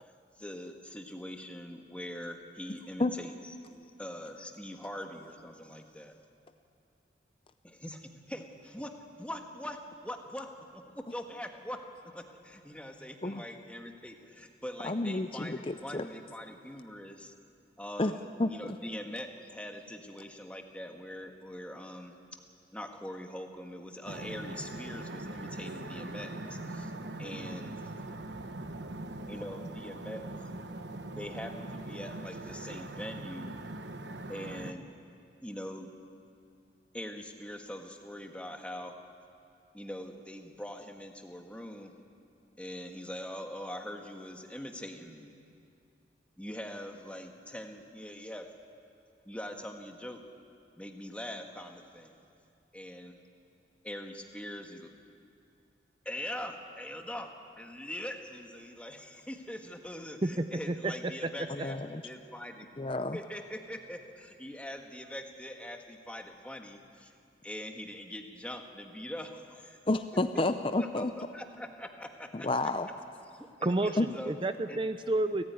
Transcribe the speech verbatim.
the situation where he imitates uh, Steve Harvey or something like that. He's like, hey, what, what, what, what, what, yo, what? You know what I'm saying? He might imitate, but like I they find it funny, they find it humorous. Um, you know, D M X had a situation like that where, where um, not Corey Holcomb, it was uh, Aries Spears was imitating D M X, and you know, D M X, they happened to be at like the same venue, and you know, Aries Spears tells a story about how, you know, they brought him into a room, and he's like, oh, oh I heard you was imitating me. You have like ten, yeah, you have, you gotta tell me a joke, make me laugh, kind of thing. And Aries Spears is like, hey yo, hey yo dog, so he like, he just shows it, and like D M X actually did find it. Yeah. He asked, D M X did actually find it funny, and he didn't get jumped and beat up. Wow. Commotion, is that the same story with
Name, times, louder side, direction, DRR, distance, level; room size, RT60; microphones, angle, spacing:
voice 1, 0.0-3.5 4.0-6.1 7.6-8.9 9.2-11.8 12.0-17.3 17.8-22.4 22.7-26.9 27.2-27.8 29.2-30.2 31.1-33.5 34.3-34.9 35.4-35.9 36.9-38.9 39.7-41.9 42.6-45.3 46.4-48.5 49.2-50.2 50.8-52.2 52.7-53.2 53.8-54.9 56.0-57.3 57.5-62.7 63.1-67.1 67.4-69.8 70.8-72.5 73.3-74.3 74.7-74.9, left 1 dB, 5° left, 4 dB, 1.5 m, -43 dB
voice 2, 14.8-16.1 18.0-18.1 18.4-18.8 61.5-62.0 62.8-63.2 69.9-71.1 72.3-72.9 74.0-74.1, left 2 dB, 30° left, 9 dB, 0.6 m, -30 dB
sound 1, 24.0-34.7, right 2 dB, 85° right, 1.2 m, -41 dB
voice 3, 60.2-60.9 61.2-61.3 73.6-75.4, right 2 dB, 30° right, 10 dB, 0.6 m, -30 dB
29.5 x 14.5 x 9.5 m, 2.5 s
head